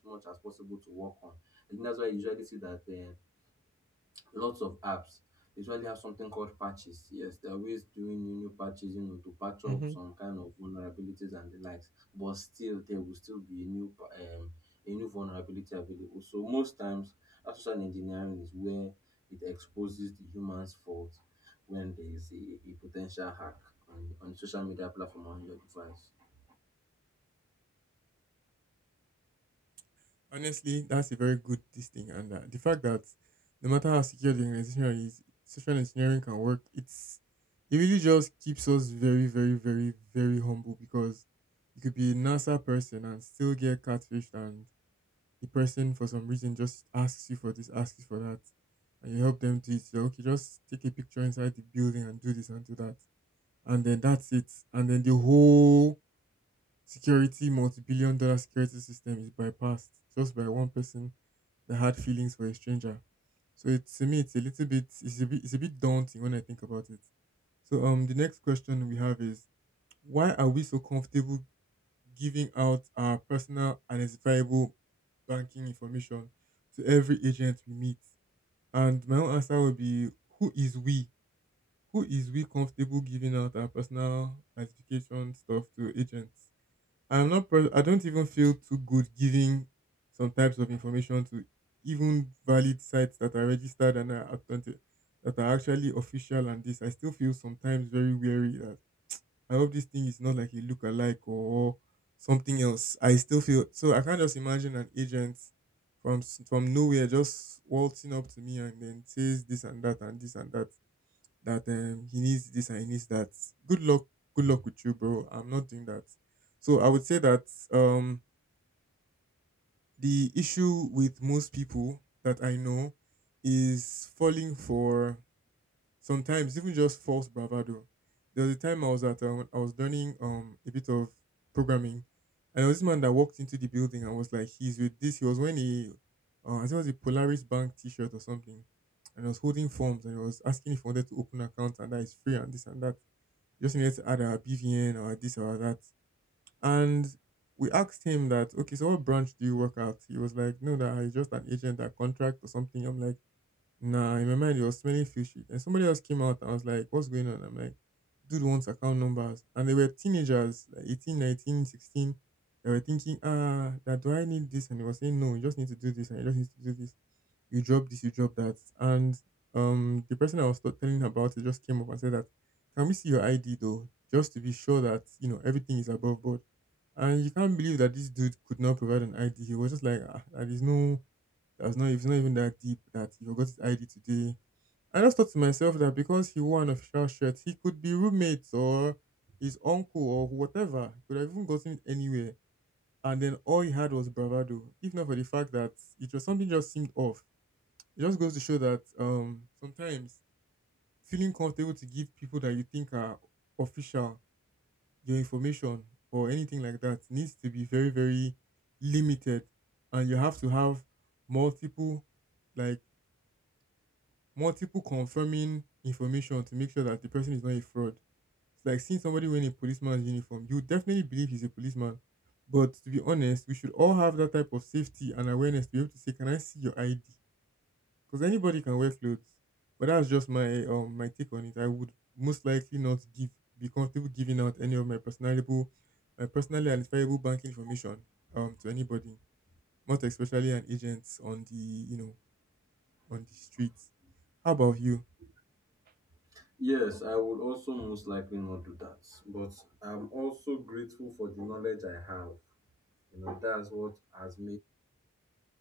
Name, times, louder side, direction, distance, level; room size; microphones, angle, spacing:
voice 1, 0.0-1.3 1.7-3.1 4.3-5.2 5.6-11.9 12.1-14.5 14.8-18.9 19.3-21.1 21.4-23.6 23.9-26.1 246.3-252.4 253.1-254.6, left 1 dB, 15° right, 0.9 m, -39 dB
voice 2, 9.7-10.0 30.3-33.0 33.6-35.1 35.7-36.6 37.7-41.2 41.8-44.6 45.5-48.4 49.0-50.5 50.8-52.9 53.7-54.4 54.7-55.9 56.9-59.8 60.2-61.1 61.7-63.0 63.6-67.0 67.7-69.4 70.1-71.4 72.2-74.7 75.3-76.3 76.8-77.9 78.7-80.1 80.4-81.1 81.9-86.3 87.1-89.6 90.2-91.4 91.8-94.8 95.2-98.8 99.5-101.7 102.3-105.3 106.0-110.6 111.4-113.3 113.7-114.0 114.4-116.0 116.6-117.4 117.7-118.2 120.0-122.0 122.2-122.9 123.4-125.2 126.1-127.8 128.4-131.1 131.5-132.0 132.5-136.0 136.4-138.6 139.2-142.9 143.6-145.7 146.6-147.1 147.6-153.1 153.8-157.7 158.3-161.7 161.9-162.1 162.6-166.9 167.5-168.5 168.8-169.2 169.5-172.2 172.8-173.9 174.1-176.4 177.0-181.0 181.6-184.3 184.9-188.9 189.4-192.3 193.0-195.7 196.0-197.1 198.0-200.1 201.1-202.1 202.3-203.2 203.6-204.2 205.1-205.8 206.1-208.3 208.8-209.4 209.9-210.8 211.3-212.0 212.6-212.8 214.4-217.9 218.6-222.0 222.5-225.9 226.2-227.0 228.1-229.2 229.8-231.9 232.2-233.3 233.8-235.6 236.2-238.0 238.3-239.2 239.9-242.1 243.1-243.3 243.6-243.7 244.4-245.0, right 3 dB, 40° right, 0.3 m, -29 dB
2.5 x 2.4 x 2.4 m
head